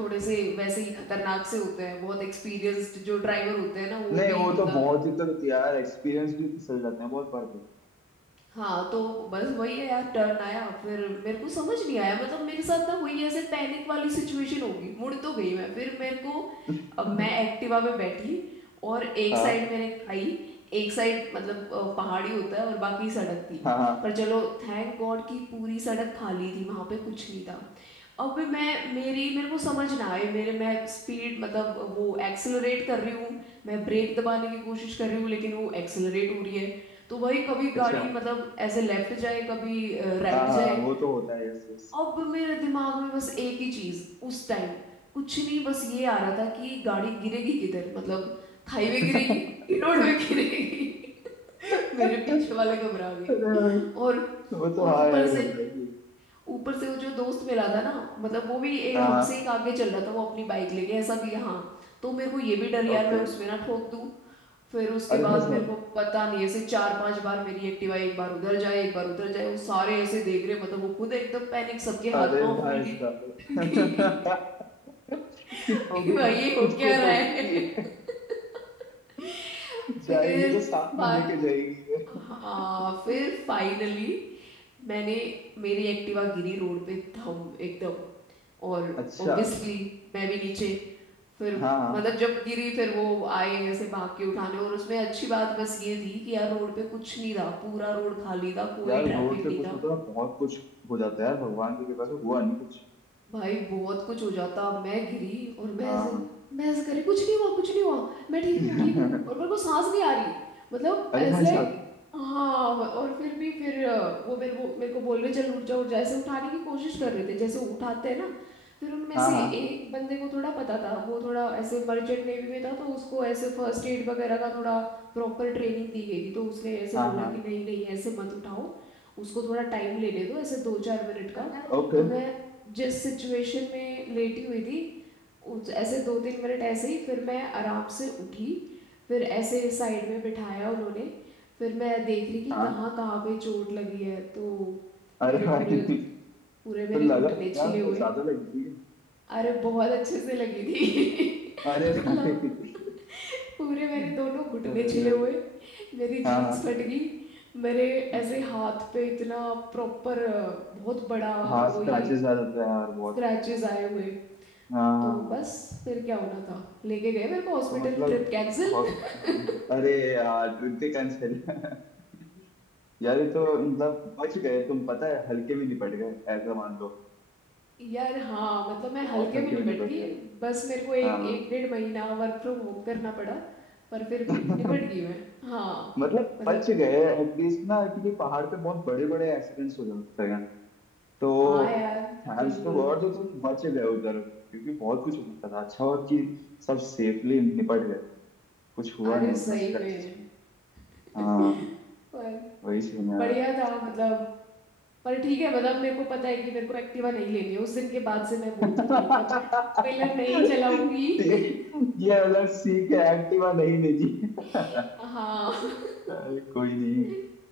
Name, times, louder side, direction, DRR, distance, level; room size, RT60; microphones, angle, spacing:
voice 1, 0.0-4.8 8.5-16.7 17.0-18.4 18.8-23.6 24.0-33.3 33.6-40.8 41.9-44.8 45.1-48.3 48.7-49.4 49.7-50.9 51.6-52.2 52.5-54.2 54.8-55.5 56.5-61.6 62.0-64.1 64.7-73.0 73.5-74.0 75.5-77.6 79.2-79.8 80.1-80.6 81.0-81.2 82.1-85.3 85.6-88.0 88.6-89.9 90.1-90.8 91.4-91.6 91.9-99.2 99.5-99.8 103.3-106.2 106.5-110.3 110.7-111.6 112.1-124.8 125.1-128.7 129.2-131.5 132.0-132.3 132.7-134.8 135.4-138.6 139.1-141.1 141.6-144.8 145.2-145.8 146.6-148.1 149.3-151.3 151.6-151.8 152.1-152.3 153.1-162.1 163.2-164.2 165.0-165.5 165.9-169.3 173.4-173.5 177.8-183.4 183.9-185.9 186.4-186.6 191.4-192.9 199.0-200.1 201.4-201.7 202.1-202.5 203.2-204.2 205.0-209.1 209.8-211.4 214.5-215.9 217.0-217.2, right 1 dB, ahead, -5 dB, 1.1 m, -29 dB
voice 2, 4.1-7.5 16.7-16.8 17.1-17.2 19.3-19.5 23.6-24.0 37.9-38.1 40.3-41.8 49.0-49.2 50.0-50.4 51.7-52.4 53.3-53.8 54.5-55.9 58.9-59.3 62.9-63.3 65.1-65.6 72.1-74.4 75.1-75.2 75.7-76.3 76.6-77.2 77.4-77.6 79.8-82.0 83.1-83.2 89.0-89.5 91.5-92.0 98.8-100.6 100.9-102.8 105.8-106.2 108.5-109.2 111.1-111.7 119.1-119.5 126.9-127.4 131.3-132.2 142.5-142.7 145.2-146.0 146.9-148.7 151.6-152.5 153.9-154.1 154.6-155.3 156.2-156.6 158.1-158.2 161.4-163.2 164.7-165.4 167.7-168.2 168.7-168.9 169.3-171.8 173.0-176.9 179.0-180.1 181.0-181.4 184.3-184.8 186.0-190.4 191.2-191.7 192.3-194.2 194.5-196.3 196.7-198.0 198.8-199.8 200.2-200.3 201.1-201.7 202.6-203.4 208.6-209.8 210.3-210.9 211.2-214.1 214.5-214.8 215.6-215.8 216.1-217.1, left 2 dB, 15° left, 5 dB, 0.7 m, -27 dB
11.0 x 4.3 x 7.2 m, 0.95 s
head